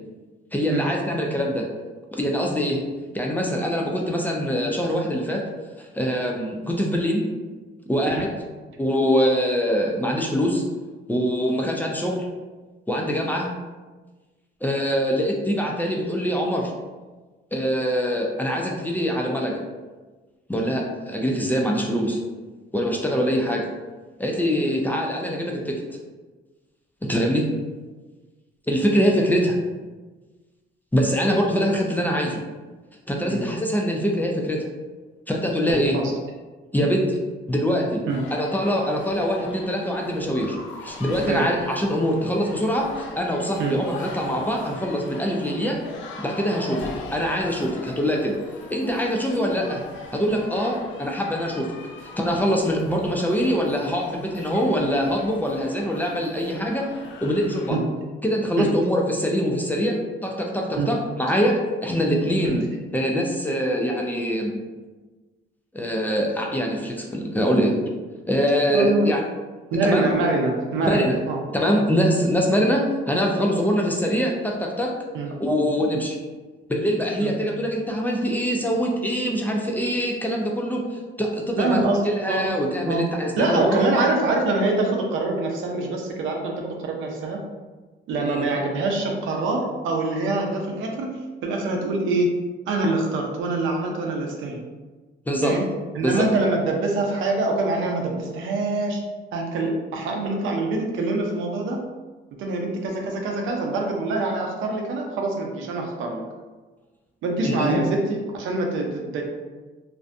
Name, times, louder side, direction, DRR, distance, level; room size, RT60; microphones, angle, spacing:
voice 1, 0.5-1.7 2.1-2.8 3.1-5.4 5.8-7.2 7.9-8.3 8.8-10.6 11.1-12.3 12.9-13.5 14.6-16.7 17.5-19.6 20.5-22.2 22.7-23.6 24.2-25.7 27.0-27.4 28.7-29.6 30.9-32.4 33.1-34.6 35.3-36.0 36.7-37.2 37.5-38.0 38.3-40.6 40.8-42.9 43.2-45.8 46.2-46.8 47.1-48.4 48.7-49.8 50.1-51.7 52.0-56.8 57.2-57.8 58.2-62.6 62.9-64.5 65.7-67.7 68.3-69.2 69.8-70.1 70.8-71.1 71.5-74.9 75.4-76.2 76.7-83.6 83.9-84.0 88.2-88.5 95.3-95.6 96.0-96.3 107.4-107.8, equal, 10° left, 0 dB, 0.4 m, -23 dB
voice 2, 35.7-36.1 36.8-36.9 38.1-38.2 41.3-41.5 43.6-43.8 57.7-57.8 58.6-58.7 60.8-60.9 62.4-62.6 68.7-69.1 69.7-71.4 75.1-75.4 77.2-77.4 81.6-82.0 82.2-82.5 82.9-83.0 83.4-87.4 88.1-91.1 91.4-92.4 92.7-94.6 95.4-95.6 96.0-99.0 99.3-101.8 102.4-106.2 107.2-109.2, right 2 dB, 80° right, 1 dB, 0.5 m, -24 dB
sound 1, 38.1-57.7, left 3 dB, 70° left, 0.5 m, -40 dB
2.6 x 2.1 x 2.5 m, 1.3 s
cardioid pair, 90°, 20 cm